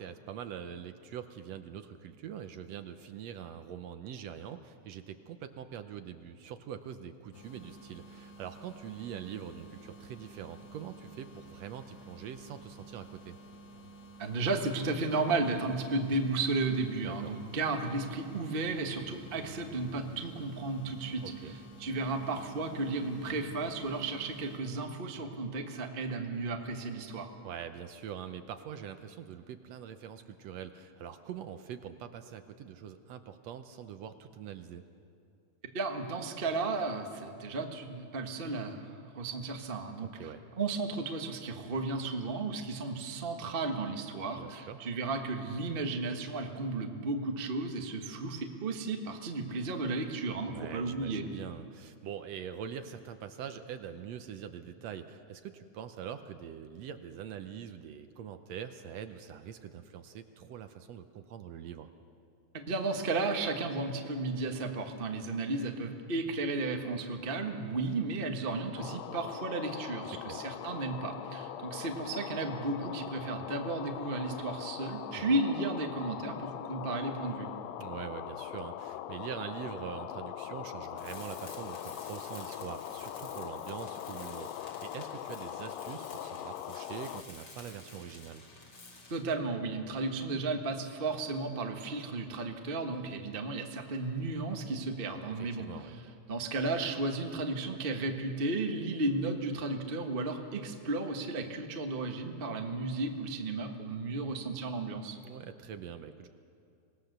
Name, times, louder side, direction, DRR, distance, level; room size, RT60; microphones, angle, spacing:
voice 1, 0.0-13.4 17.0-17.4 21.2-21.5 27.4-34.8 40.1-40.4 44.3-44.8 50.5-61.9 70.1-70.5 75.1-75.4 77.8-88.4 95.4-96.0 105.2-106.3, right 8 dB, 70° right, 9 dB, 1.8 m, -44 dB
Fluorescent Lightbulb Hum, 7.3-24.6, right 2 dB, 55° left, 2.4 m, -52 dB
voice 2, 14.2-27.3 35.7-40.1 40.6-51.2 62.5-77.5 89.1-95.9 96.3-105.2, right 3 dB, 40° right, 4 dB, 0.8 m, -34 dB
sound 1, 68.8-87.2, left 11 dB, 75° left, 1.8 m, -41 dB
Tools, 81.0-89.3, left 3 dB, 35° left, 2.9 m, -52 dB
25.0 x 19.0 x 6.7 m, 2.4 s
omnidirectional pair, 3.4 m